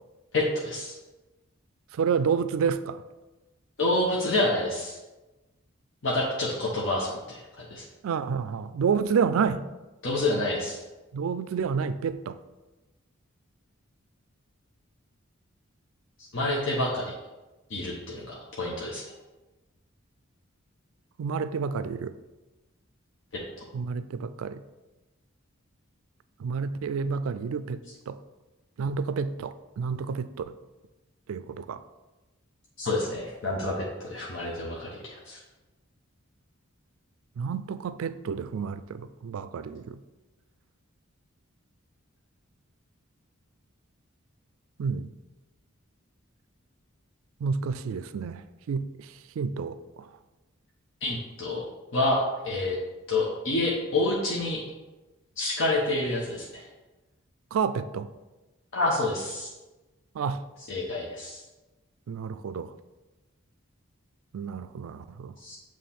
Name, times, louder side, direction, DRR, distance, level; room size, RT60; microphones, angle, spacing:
voice 1, 0.3-1.0 3.8-5.0 6.0-7.8 10.0-10.8 16.3-17.1 17.7-19.0 32.8-35.4 51.0-51.7 51.9-52.8 53.1-54.6 55.4-56.6 58.7-59.5 60.7-61.4 65.4-65.6, left 2 dB, 60° left, -4 dB, 0.9 m, -28 dB
voice 2, 1.9-3.0 8.0-9.7 11.1-12.4 21.2-22.1 23.7-24.6 26.4-28.2 28.8-30.6 31.3-31.8 37.4-40.0 44.8-45.1 47.4-50.1 57.5-58.1 60.1-60.4 62.1-62.7 64.3-65.4, right 6 dB, 80° right, 13 dB, 0.3 m, -30 dB
7.3 x 3.1 x 4.3 m, 1.1 s
head